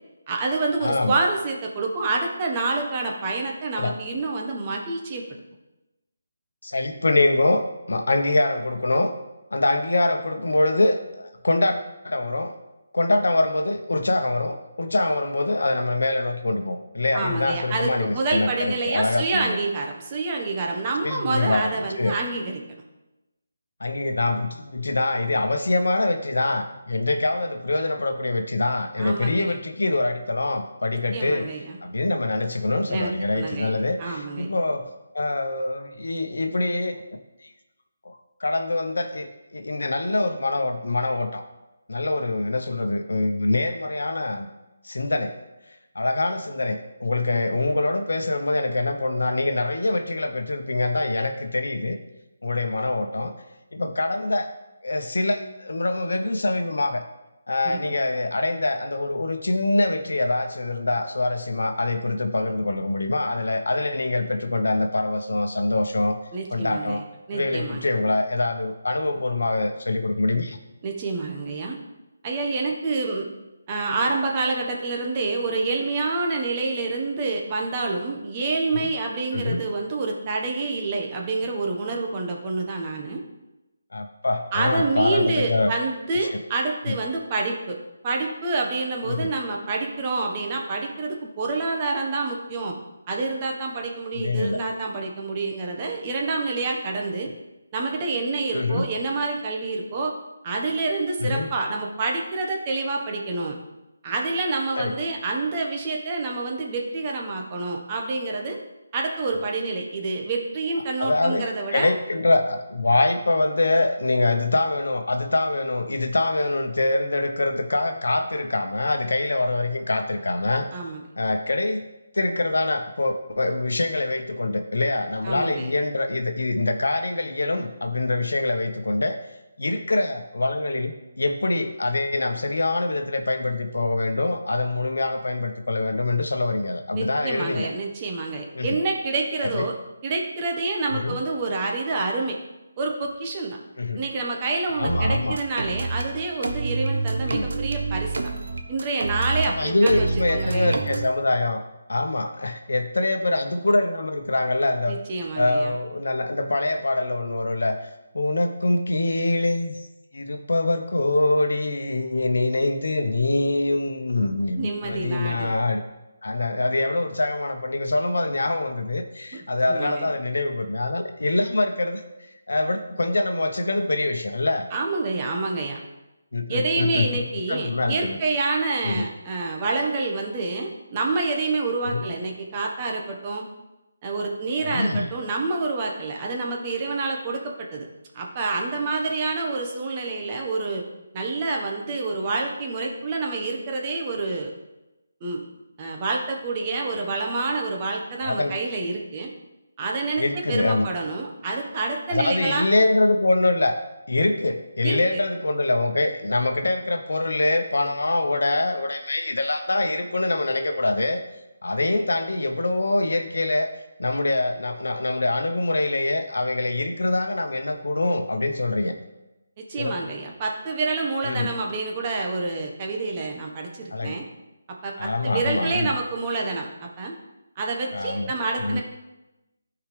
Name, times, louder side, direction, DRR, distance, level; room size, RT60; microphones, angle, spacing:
voice 1, 0.3-5.2 17.1-22.6 29.0-29.6 31.1-31.8 32.9-33.7 34.0-34.6 57.6-57.9 66.3-67.0 67.3-67.8 70.8-71.8 72.2-73.2 73.7-83.2 84.5-87.8 88.0-92.8 93.1-97.3 97.7-100.1 100.4-103.6 104.0-108.6 108.9-111.9 120.7-121.0 125.2-125.7 136.9-139.7 140.0-142.4 142.8-143.6 144.0-148.3 148.7-150.8 154.9-155.7 164.6-165.5 169.7-170.1 174.7-175.8 176.5-183.4 184.0-187.9 188.1-190.8 191.1-194.5 195.2-195.5 195.8-199.3 199.8-202.7 204.8-205.2 219.6-224.2 224.8-227.1 227.6-228.8, right 3 dB, 30° right, 0 dB, 1.3 m, -27 dB
voice 2, 0.8-1.2 3.8-3.9 6.6-9.1 9.5-11.8 12.0-12.5 12.9-19.6 21.0-22.1 23.8-31.5 31.8-34.9 35.1-37.2 38.0-41.4 41.9-44.5 44.8-45.4 45.9-52.0 52.4-53.3 53.7-54.5 54.8-57.0 57.5-66.2 66.5-67.0 67.3-70.6 78.7-78.9 79.3-79.6 83.9-85.7 86.9-87.0 89.0-89.3 94.1-94.6 98.5-98.9 101.2-101.5 104.8-104.9 111.0-120.7 121.2-121.9 122.1-129.2 129.6-137.7 138.5-138.8 139.4-139.7 140.9-141.2 143.8-144.0 144.8-145.4 147.3-147.5 149.5-151.6 151.9-155.0 155.4-157.8 158.1-159.8 160.1-165.8 166.2-172.0 172.5-174.7 176.3-178.2 178.8-179.1 181.9-182.1 184.6-185.1 198.2-198.6 200.2-200.9 202.1-203.8 204.1-211.2 211.6-213.7 214.0-218.9 219.8-220.0 221.2-221.5 223.9-224.2 225.0-225.9 227.9-228.3 228.6-228.8, left 2 dB, 75° left, 7 dB, 0.9 m, -24 dB
sound 1, 144.8-146.1 146.4-149.5 149.9-151.1, right 3 dB, 65° right, 0.9 m, -27 dB
14.5 x 4.9 x 3.3 m, 0.99 s
figure-of-eight pair, 155°, 0 cm